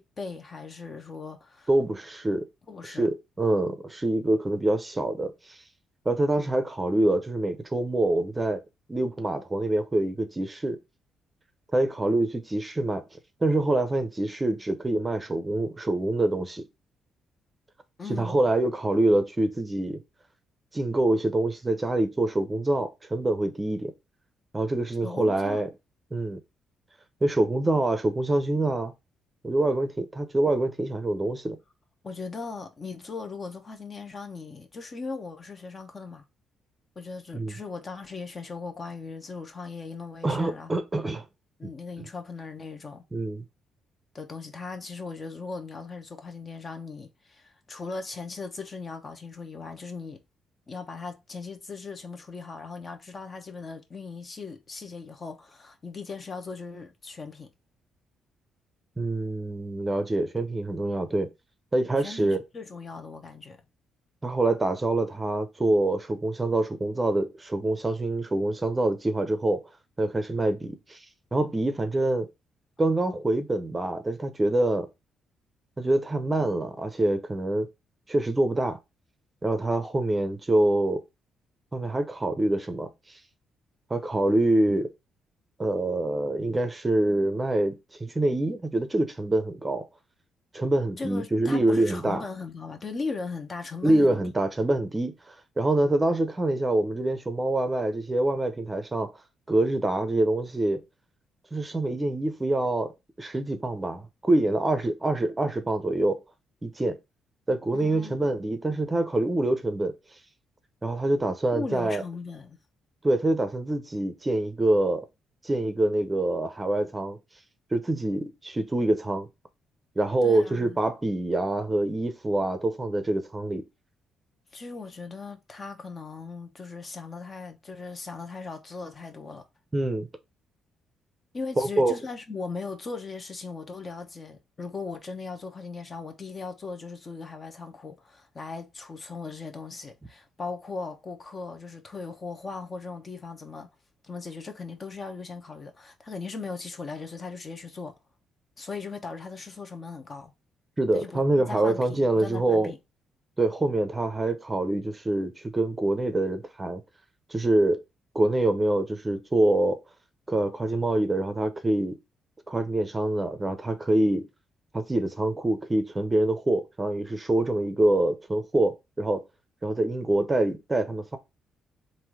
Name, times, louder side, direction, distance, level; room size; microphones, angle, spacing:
voice 1, 0.0-1.7 2.7-3.1 18.0-18.5 25.0-25.7 32.0-36.2 36.9-40.7 41.6-43.0 44.1-50.2 50.7-57.5 62.0-63.6 91.0-94.2 107.7-108.2 111.5-112.6 120.2-120.8 124.5-129.4 131.3-143.7 144.0-147.9 148.6-150.3 150.9-152.8, left 4 dB, 35° left, 1.0 m, -38 dB
voice 2, 1.7-2.5 2.8-5.6 6.1-8.6 8.9-10.8 11.7-13.0 13.4-16.6 18.2-20.0 20.7-23.9 24.5-25.7 26.1-26.4 27.2-28.9 29.4-31.6 37.3-37.5 40.2-41.2 42.0-42.1 43.1-43.4 59.0-61.3 61.7-62.4 64.2-69.6 70.0-71.0 71.3-72.3 72.8-74.9 75.8-77.7 78.1-78.8 79.4-81.0 81.7-83.2 83.9-84.9 85.6-89.9 90.5-92.2 93.8-99.1 99.5-100.8 101.5-102.9 103.2-106.2 106.6-107.0 107.5-109.9 110.8-112.0 113.0-115.1 115.4-117.2 117.7-119.3 120.0-123.6 129.7-130.1 131.6-131.9 150.8-152.7 153.4-156.8 157.3-157.8 158.1-159.8 160.3-162.0 162.5-164.3 164.7-169.2 169.6-171.2, right 2 dB, 20° right, 0.7 m, -25 dB
3.7 x 2.6 x 4.7 m
cardioid pair, 90°, 0 cm